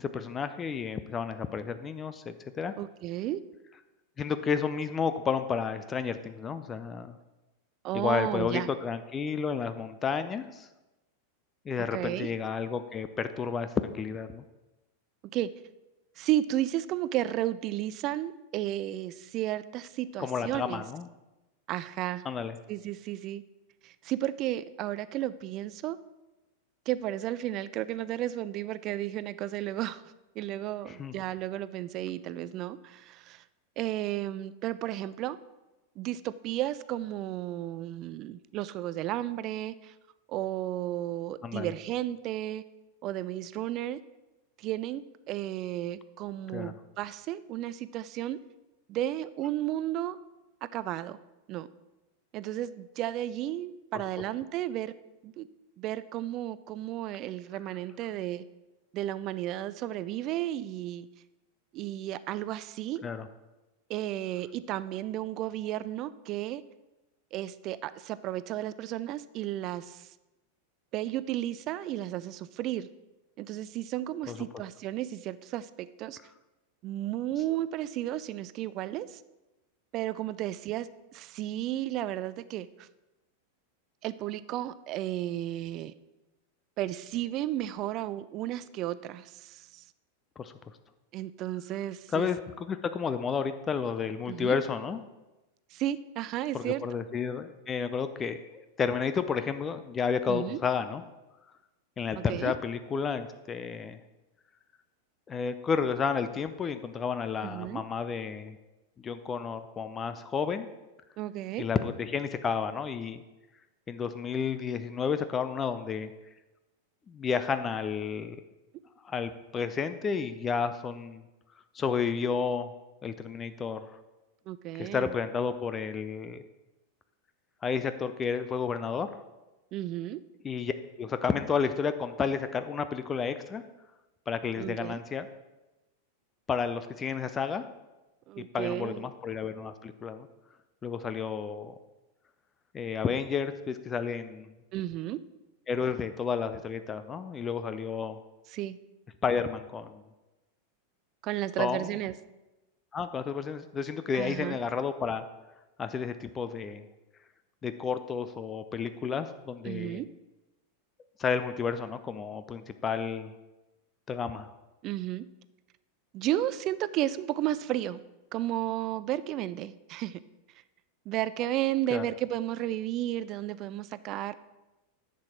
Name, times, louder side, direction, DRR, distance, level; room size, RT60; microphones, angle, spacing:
voice 1, 0.0-2.7 4.2-7.2 7.9-10.7 11.7-14.4 20.2-21.0 22.2-22.5 30.9-31.1 41.4-41.7 46.5-46.7 53.9-54.0 63.0-63.3 74.3-74.4 90.4-90.5 92.1-95.0 96.5-101.0 102.0-104.0 105.3-108.6 109.0-110.7 111.6-113.2 113.9-116.1 117.1-118.4 119.0-121.2 121.7-122.7 123.0-123.9 124.8-126.4 127.6-129.1 130.4-133.6 134.3-135.3 136.5-137.6 138.4-140.3 140.8-141.7 142.7-144.5 145.7-148.2 149.2-150.0 151.6-151.8 152.9-155.2 155.8-156.9 157.6-160.0 161.2-163.3 164.1-164.5 171.9-172.0, left 6 dB, 20° left, 11 dB, 0.5 m, -31 dB
voice 2, 2.8-3.4 7.8-8.7 11.9-12.3 15.3-15.5 16.2-20.8 21.7-22.2 22.7-23.4 23.8-26.0 26.9-30.0 30.4-33.4 33.8-35.4 36.0-39.9 40.3-42.6 43.0-44.0 44.6-48.4 48.9-50.2 50.7-51.2 51.5-51.7 52.3-54.9 55.2-55.5 55.8-58.5 58.9-61.1 61.7-63.0 63.9-66.6 67.3-70.1 70.9-72.9 73.4-76.2 76.8-79.2 79.9-82.9 84.0-85.9 86.8-89.8 91.1-92.3 94.3-94.6 95.7-96.8 100.3-100.6 102.2-102.5 107.4-107.8 111.2-111.7 124.5-125.1 129.7-130.2 134.6-135.0 138.3-139.0 144.7-145.2 148.5-148.8 151.2-152.1 154.1-154.6 159.6-160.1 164.8-165.2 166.1-168.0 168.3-170.2 171.1-174.3, right 13 dB, 40° right, 16 dB, 0.4 m, -33 dB
10.5 x 7.6 x 4.4 m, 1.0 s
figure-of-eight pair, 90°, 0 cm